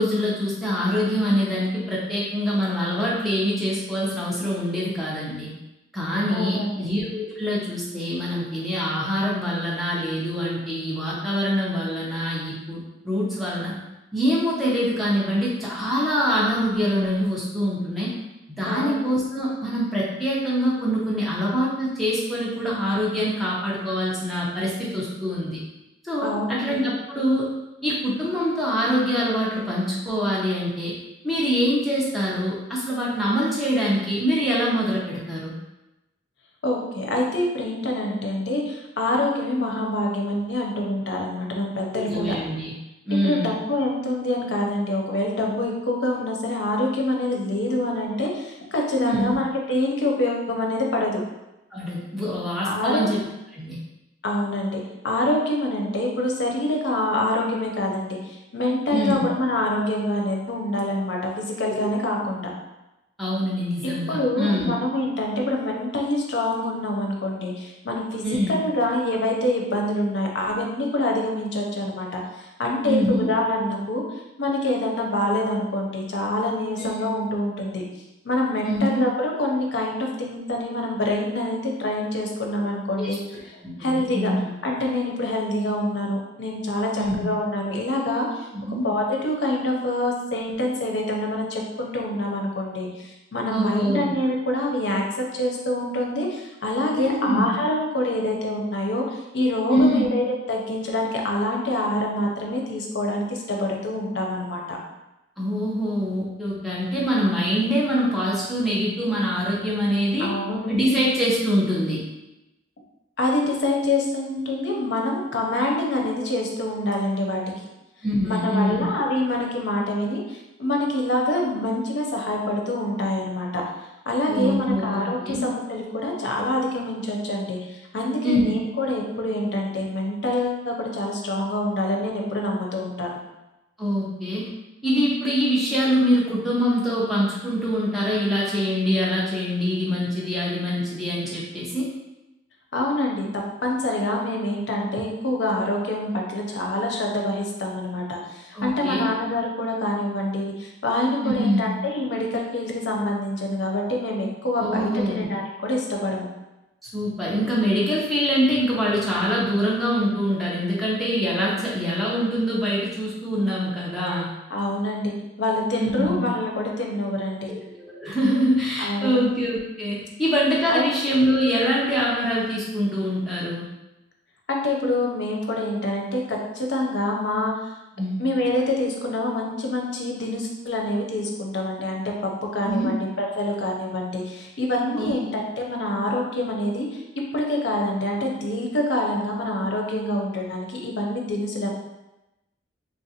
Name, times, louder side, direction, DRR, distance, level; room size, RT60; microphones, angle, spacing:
voice 1, 0.0-5.5 5.9-13.8 14.1-18.1 18.5-25.6 26.0-27.5 27.8-30.9 31.2-35.5 41.9-42.7 43.1-43.5 49.0-49.4 51.7-53.2 53.5-53.8 58.9-59.2 61.7-61.8 63.2-64.7 68.2-68.5 72.8-73.3 76.8-76.9 78.6-79.0 83.0-83.1 83.6-84.4 87.0-87.3 88.7-88.8 93.5-94.1 96.9-97.5 99.7-100.1 105.4-110.3 110.7-112.0 118.0-118.9 124.3-125.4 128.2-128.4 133.8-134.5 134.8-141.9 148.5-149.1 151.2-151.7 154.6-155.3 156.8-164.3 165.8-166.2 167.5-173.7 178.0-178.2 182.6-182.9 184.9-185.1, equal, ahead, -7 dB, 0.6 m, -24 dB
voice 2, 6.3-6.7 18.7-19.0 26.2-26.8 36.6-42.4 43.2-51.2 52.6-53.1 54.2-54.8 55.0-62.5 63.8-77.8 78.2-84.3 84.6-88.5 88.8-104.8 110.2-110.7 113.2-117.4 118.2-123.6 124.1-133.2 142.7-156.3 164.5-165.1 165.4-167.5 168.8-169.2 170.7-170.8 174.5-177.5 178.2-187.0 187.3-191.7, left 1 dB, 65° left, 0 dB, 0.6 m, -26 dB
3.2 x 2.5 x 2.8 m, 0.94 s
head